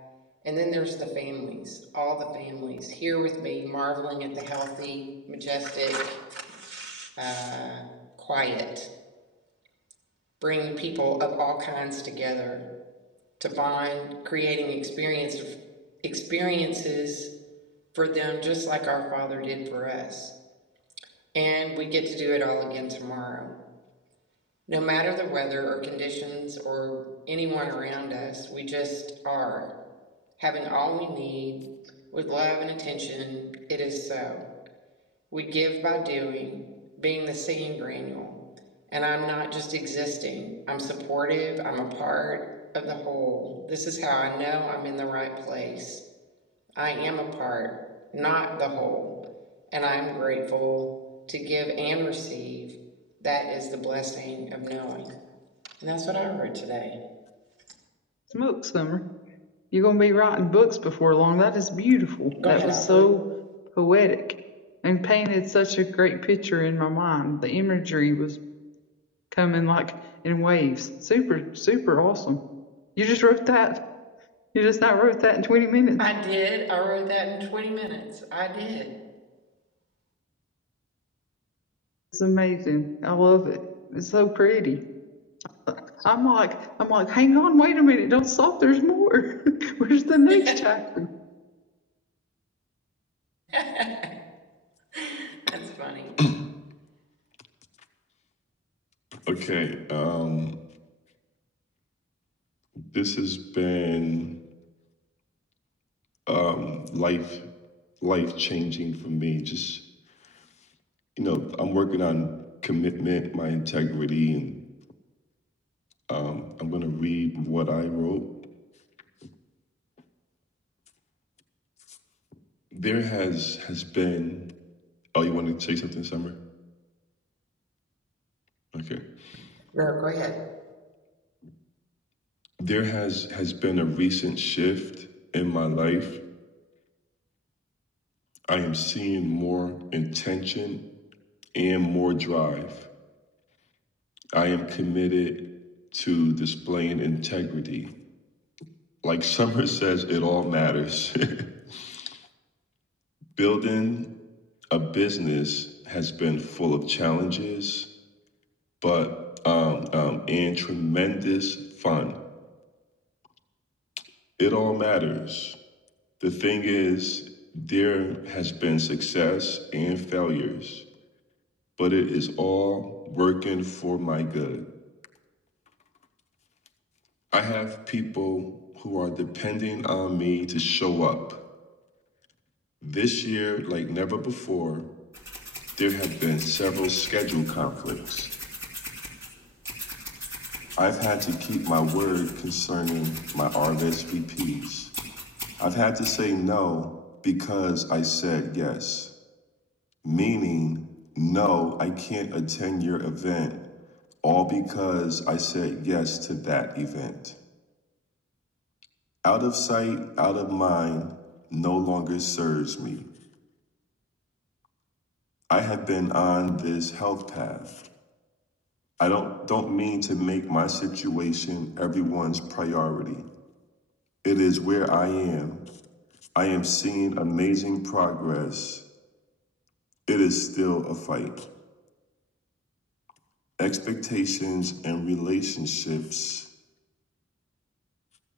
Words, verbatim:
And then there's the families, all the families here with me, marveling at the healthy, majestic, uh, quiet, bringing people of all kinds together to bond, creating experience, experiences for them just like our Father did for us. And we get to do it all again tomorrow. No matter the weather or conditions or anyone around us, we just are. Having all we need, with love and attention, it is so. We give by doing, being the seeing granule. And I'm not just existing. I'm supportive. I'm a part of the whole. This is how I know I'm in the right place. I am a part, not the whole. And I'm grateful to give and receive. That is the blessing of knowing. And that's what I read today. Smoke, Summer. You're going to be writing books before long. That is beautiful. Go that ahead, was so poetic and painted such a great picture in my mind. The imagery was coming like in waves. Super, super awesome. You just wrote that? You just not wrote that in twenty minutes? I did. I wrote that in twenty minutes. I did. It's amazing. I love it. It's so pretty. I'm like, I'm like, hang on, wait a minute, don't stop, there's more. Where's the next chapter? That's funny. Okay, um, this has been um, life, life-changing for me. Just, you know, I'm working on commitment, my integrity, and Um, I'm going to read what I wrote. There has has been... Oh, you want to say something, Summer? Okay. No, go ahead. There has, has been a recent shift in my life. I am seeing more intention and more drive. I am committed to displaying integrity. Like Summer says, it all matters. Building a business has been full of challenges, but um, um, and tremendous fun. It all matters. The thing is, there has been success and failures, but it is all working for my good. I have people who are depending on me to show up. This year, like never before, there have been several schedule conflicts. I've had to keep my word concerning my R S V Ps. I've had to say no because I said yes. Meaning, no, I can't attend your event, all because I said yes to that event. Out of sight, out of mind, no longer serves me. I have been on this health path. I don't, don't mean to make my situation everyone's priority. It is where I am. I am seeing amazing progress. It is still a fight. Expectations and relationships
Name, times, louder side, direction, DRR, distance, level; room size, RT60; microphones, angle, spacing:
voice 1, 0.4-7.9 8.2-8.9 10.4-12.6 13.4-15.5 16.0-17.3 17.9-20.3 21.3-23.5 24.7-29.7 30.4-31.6 32.1-34.5 35.3-36.6 37.0-38.4 38.9-42.4 42.7-46.0 46.8-47.7 48.1-49.1 49.7-50.9 51.3-52.7 53.2-55.2 55.8-57.0 62.4-63.0 76.0-78.9 90.3-90.6 93.5-93.9 94.9-96.1 129.7-130.5, right 1 dB, 85° right, 3 dB, 2.4 m, -29 dB
voice 2, 58.3-59.0 59.7-63.2 63.8-64.2 64.8-68.4 69.4-69.9 70.2-72.4 73.0-73.7 74.5-76.0 82.1-83.6 83.9-84.8 85.7-91.1, left 4 dB, 80° left, 14 dB, 0.6 m, -21 dB
voice 3, 99.1-100.6 102.8-104.3 106.3-107.5 108.0-109.8 111.2-112.3 112.6-114.5 116.1-118.2 122.7-124.4 125.1-126.4 128.7-129.5 131.4-131.5 132.6-135.1 135.3-136.2 138.5-140.8 141.5-142.9 144.3-145.3 145.9-147.9 149.0-152.2 153.4-154.1 154.7-157.9 158.8-159.1 159.4-162.2 164.4-165.6 166.2-167.2 167.5-170.8 171.8-174.6 177.3-181.4 182.8-184.9 185.8-188.3 190.8-194.9 195.6-196.9 197.2-199.1 200.0-200.8 201.2-203.6 204.2-207.3 209.2-211.1 211.5-213.1 215.5-217.8 219.0-223.2 224.2-225.6 226.3-228.8 230.1-231.5 233.6-236.5, left 2 dB, 40° left, 8 dB, 0.7 m, -26 dB
sound 1, 185.1-196.2, equal, 15° right, 2.6 m, -38 dB
14.5 x 7.5 x 9.5 m, 1.3 s
head